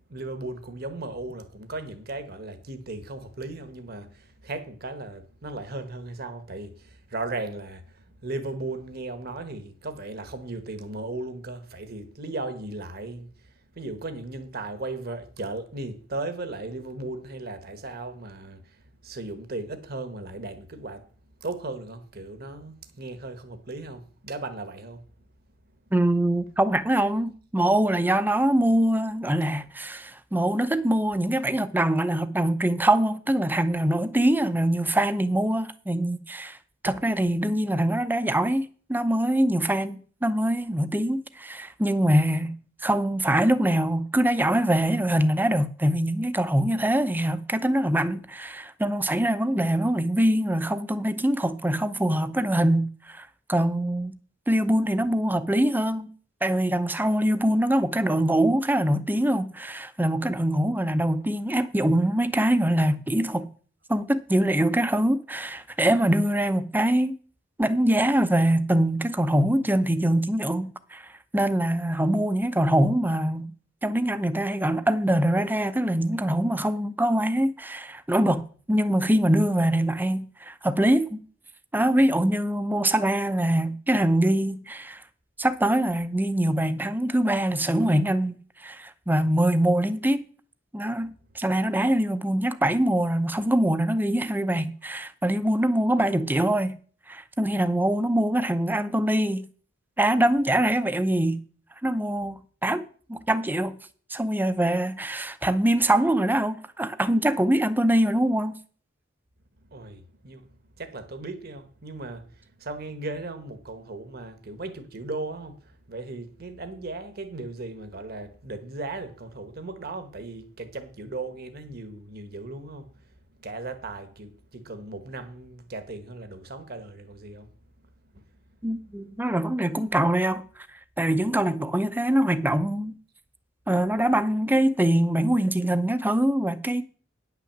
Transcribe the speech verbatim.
Liverpool cũng giống em u là cũng có những cái gọi là chi tiền không hợp lý không, nhưng mà khác một cái là nó lại hơn hơn hay sao? Tại vì rõ ràng là Liverpool nghe ông nói thì có vẻ là không nhiều tiền bằng em u luôn cơ. Vậy thì lý do gì lại ví dụ có những nhân tài quay về chợ đi tới với lại Liverpool, hay là tại sao mà sử dụng tiền ít hơn mà lại đạt được kết quả tốt hơn được không? Kiểu nó nghe hơi không hợp lý không? Đá banh là vậy không? Ừ, không hẳn không. em u là do nó mua, gọi là em u nó thích mua những cái bản hợp đồng gọi là hợp đồng truyền thông không, tức là thằng nào nổi tiếng, thằng nào nhiều fan thì mua. Thì thật ra thì đương nhiên là thằng đó nó đá giỏi nó mới nhiều fan, nó mới nổi tiếng, nhưng mà không phải lúc nào cứ đá giỏi về với đội hình là đá được. Tại vì những cái cầu thủ như thế thì họ cá tính rất là mạnh, luôn luôn xảy ra vấn đề với huấn luyện viên, rồi không tuân theo chiến thuật, rồi không phù hợp với đội hình. Còn Liverpool thì nó mua hợp lý hơn, tại vì đằng sau Liverpool nó có một cái đội ngũ khá là nổi tiếng luôn, là một cái đội ngũ gọi là đầu tiên áp dụng mấy cái gọi là kỹ thuật phân tích dữ liệu các thứ để mà đưa ra một cái đánh giá về từng cái cầu thủ trên thị trường chuyển nhượng. Nên là họ mua những cái cầu thủ mà trong tiếng Anh người ta hay gọi là under the radar, tức là những cầu thủ mà không có quá nổi bật, nhưng mà khi mà đưa về thì lại hợp lý đó. Ví dụ như Mo Salah là cái thằng ghi sắp tới là ghi nhiều bàn thắng thứ ba lịch sử ngoại hạng Anh và mười mùa liên tiếp. Nó Salah nó đá cho Liverpool chắc bảy mùa rồi mà không có mùa nào nó ghi với hai mươi bàn, và Liverpool nó mua có ba mươi triệu thôi. Trong khi thằng em u nó mua cái thằng Anthony đá đấm chả ra cái vẹo gì, nó mua tám một trăm triệu, xong bây giờ về thành meme sống luôn rồi đó. Không à, ông chắc cũng biết Anthony rồi đúng không? Ôi, nhưng chắc là tôi biết đi không, nhưng mà sao nghe ghê đó không, một cầu thủ mà kiểu mấy chục triệu đô á không? Vậy thì cái đánh giá cái điều gì mà gọi là định giá được cầu thủ tới mức đó không? Tại vì cả trăm triệu đô nghe nó nhiều nhiều dữ luôn không? Cả gia tài kiểu chỉ cần một năm trả tiền hơn là đủ sống cả đời rồi còn gì không? Nó là vấn đề cung cầu đây không? Tại vì những câu lạc bộ như thế nó hoạt động, ờ, nó đá banh cái tiền bản quyền truyền hình các thứ, và cái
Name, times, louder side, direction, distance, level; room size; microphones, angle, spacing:
voice 1, 0.1-21.1 21.4-25.0 109.6-110.5 110.8-127.5 128.1-128.2, right 2 dB, 55° right, 1.2 m, -37 dB
voice 2, 25.9-36.6 36.8-42.5 42.8-54.2 54.5-56.1 56.4-63.5 63.9-67.1 67.6-73.5 73.8-78.4 78.7-81.2 81.7-85.0 85.4-88.4 88.6-90.2 90.7-96.8 97.1-99.4 100.0-101.4 101.8-103.8 104.1-108.6 128.6-130.4 131.0-132.9 133.7-136.8, right 1 dB, 10° right, 0.7 m, -23 dB
9.7 x 5.9 x 7.2 m
head